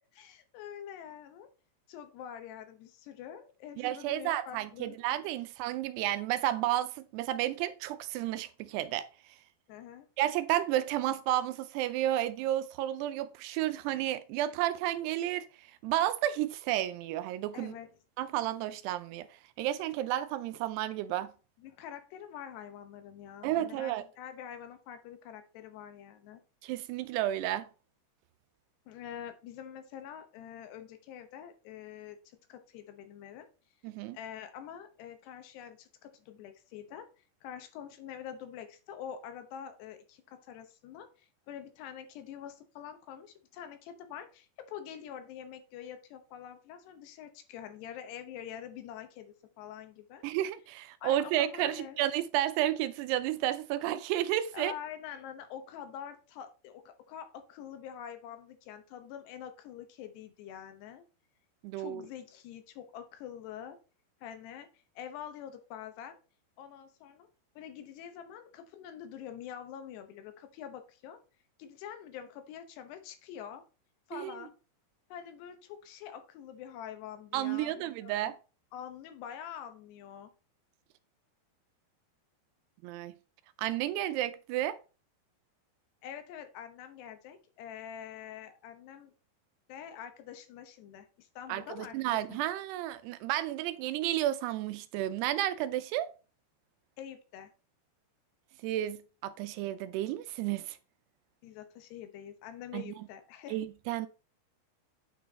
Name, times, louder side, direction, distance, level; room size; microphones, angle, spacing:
voice 1, 0.1-1.5 1.9-5.0 9.7-10.1 17.5-17.9 21.6-26.4 28.9-33.5 34.1-50.3 51.0-52.0 54.5-61.0 61.8-63.8 64.2-66.2 66.6-67.3 67.6-71.2 71.6-73.6 74.1-74.6 75.1-78.4 78.7-80.3 86.0-89.1 89.7-92.4 97.0-97.5 101.4-103.6, left 9 dB, 80° left, 3.0 m, -46 dB
voice 2, 3.8-9.1 10.2-15.5 15.8-17.7 18.2-19.3 19.6-21.3 23.4-24.0 26.6-27.7 33.8-34.2 50.2-54.7 61.6-62.0 74.1-74.3 77.3-78.3 82.8-83.1 83.6-84.8 91.5-96.1 98.6-100.8 102.7-102.9 103.5-104.1, right 13 dB, 85° right, 2.5 m, -32 dB
9.1 x 4.5 x 4.0 m
omnidirectional pair, 4.9 m